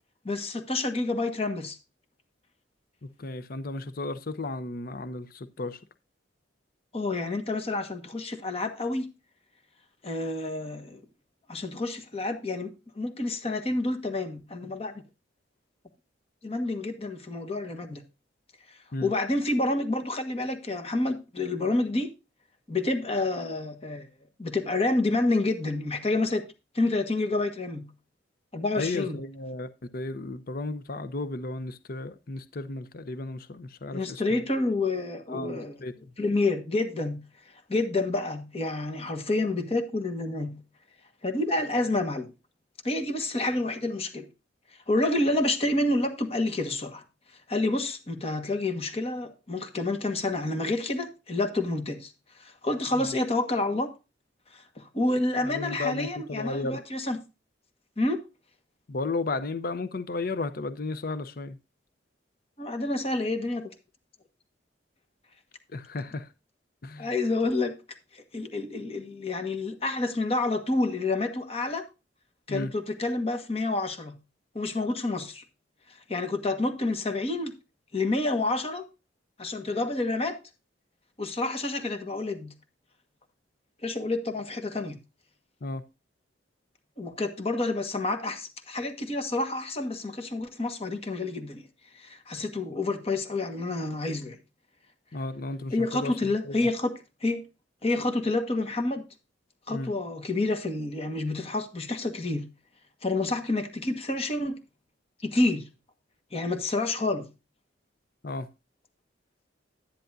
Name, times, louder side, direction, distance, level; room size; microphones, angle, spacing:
voice 1, 0.2-1.8 6.9-9.1 10.0-11.0 11.5-15.0 16.4-18.0 18.7-22.1 22.7-24.1 24.4-26.4 26.7-27.9 28.5-29.2 33.9-35.7 36.2-37.2 37.7-40.6 41.2-42.3 42.8-44.3 44.9-47.0 47.5-52.1 52.4-53.9 54.5-57.2 58.0-58.2 62.6-63.7 67.0-67.7 68.1-71.8 72.5-74.2 74.5-75.4 76.1-77.5 77.9-78.8 79.4-80.4 81.2-82.5 83.8-85.0 87.0-91.6 91.9-94.4 95.7-96.9 97.2-97.4 97.8-99.0 99.7-102.5 103.0-104.6 105.2-105.7 106.3-107.3, left 2 dB, 35° left, 1.5 m, -28 dB
voice 2, 3.0-5.8 18.9-19.1 28.8-34.4 35.3-36.1 52.9-53.2 55.4-56.8 58.9-61.6 65.7-66.3 66.8-67.1 72.5-72.7 85.6-85.8 95.1-96.7 99.7-99.9 108.2-108.5, left 2 dB, 55° left, 0.7 m, -34 dB
10.5 x 10.0 x 2.6 m
head